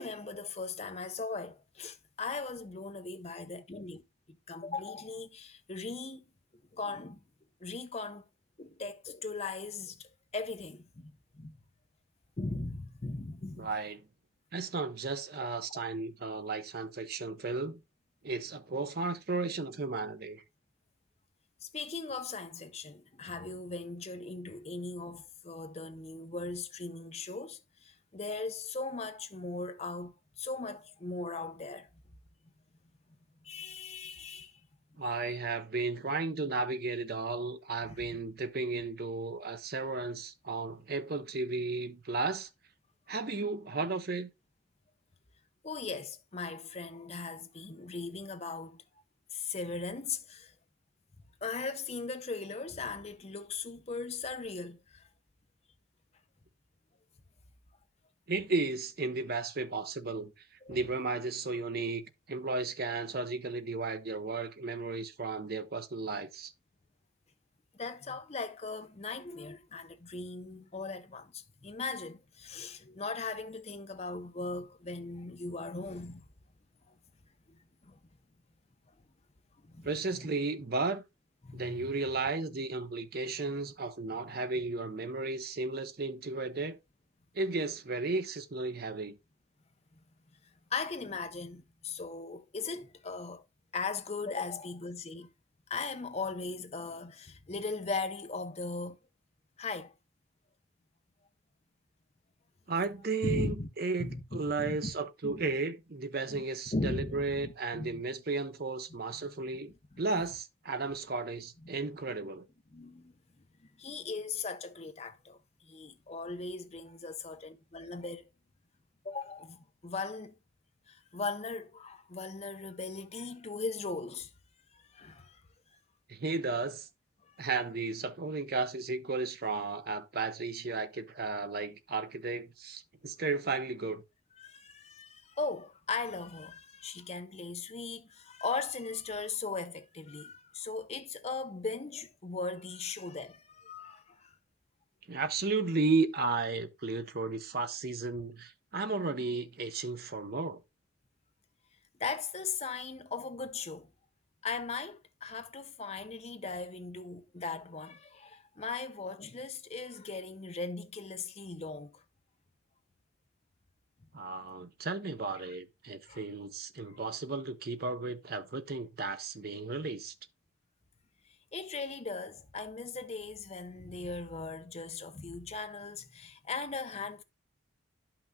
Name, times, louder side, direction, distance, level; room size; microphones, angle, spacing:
voice 1, 0.0-4.0 4.3-6.2 6.7-7.2 7.6-8.2 8.6-11.6 12.4-13.7 15.4-15.5 21.6-31.9 33.4-34.6 35.1-35.4 37.8-38.2 45.6-48.8 49.3-50.5 51.4-55.1 60.6-60.8 61.7-61.8 67.7-76.2 76.9-77.0 77.5-77.6 77.8-78.0 79.7-79.9 81.4-81.9 90.7-93.4 93.7-95.3 95.7-99.0 99.6-99.9 103.2-103.7 104.0-104.9 105.2-105.4 106.3-106.4 106.7-108.0 112.7-113.1 113.8-118.3 119.0-120.4 120.9-124.3 124.7-125.4 127.2-127.4 134.4-144.4 152.0-153.9 154.4-162.0 165.4-165.6 166.1-166.2 166.9-167.0 171.2-177.2, left 4 dB, 30° left, 0.6 m, -39 dB
voice 2, 13.6-14.0 14.5-17.8 18.2-20.4 35.0-42.5 43.1-44.3 58.3-60.3 60.7-62.0 62.3-66.5 79.8-81.0 81.5-86.8 87.3-89.2 102.7-112.4 126.1-126.9 127.4-134.0 145.1-150.6 164.1-170.1, right 3 dB, 50° right, 0.7 m, -34 dB
12.0 x 5.8 x 2.3 m
head